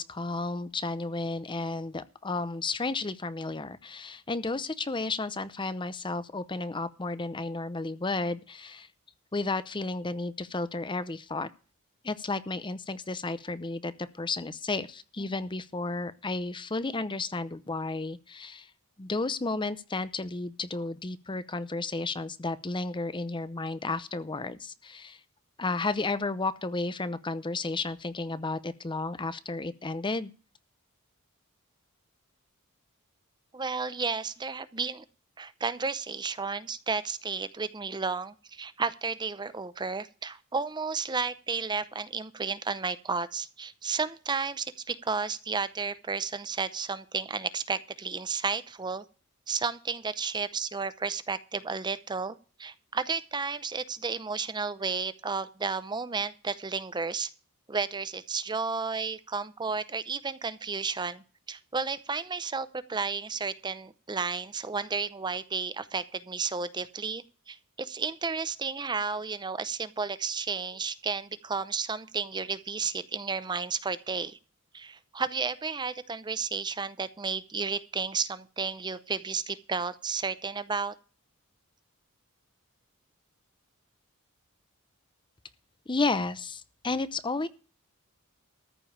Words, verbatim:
calm, genuine, and um, strangely familiar. In those situations, I find myself opening up more than I normally would without feeling the need to filter every thought. It's like my instincts decide for me that the person is safe, even before I fully understand why. Those moments tend to lead to the deeper conversations that linger in your mind afterwards. Uh, have you ever walked away from a conversation thinking about it long after it ended? Well, yes, there have been conversations that stayed with me long after they were over, almost like they left an imprint on my thoughts. Sometimes it's because the other person said something unexpectedly insightful, something that shifts your perspective a little. Other times, it's the emotional weight of the moment that lingers, whether it's joy, comfort, or even confusion. Well, I find myself replying certain lines, wondering why they affected me so deeply. It's interesting how, you know, a simple exchange can become something you revisit in your minds for days. Have you ever had a conversation that made you rethink something you previously felt certain about? Yes, and it's always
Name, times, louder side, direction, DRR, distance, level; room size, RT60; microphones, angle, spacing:
voice 1, 0.0-8.9 9.3-11.5 12.0-18.7 19.0-25.2 25.6-30.3 85.9-87.5, left 3 dB, 20° left, 14 dB, 0.7 m, -32 dB
voice 2, 33.5-35.0 35.4-49.0 49.5-57.3 57.7-61.2 61.5-74.4 74.7-80.9, right 4 dB, 20° right, 14 dB, 0.6 m, -32 dB
14.0 x 5.3 x 8.5 m, 0.37 s
head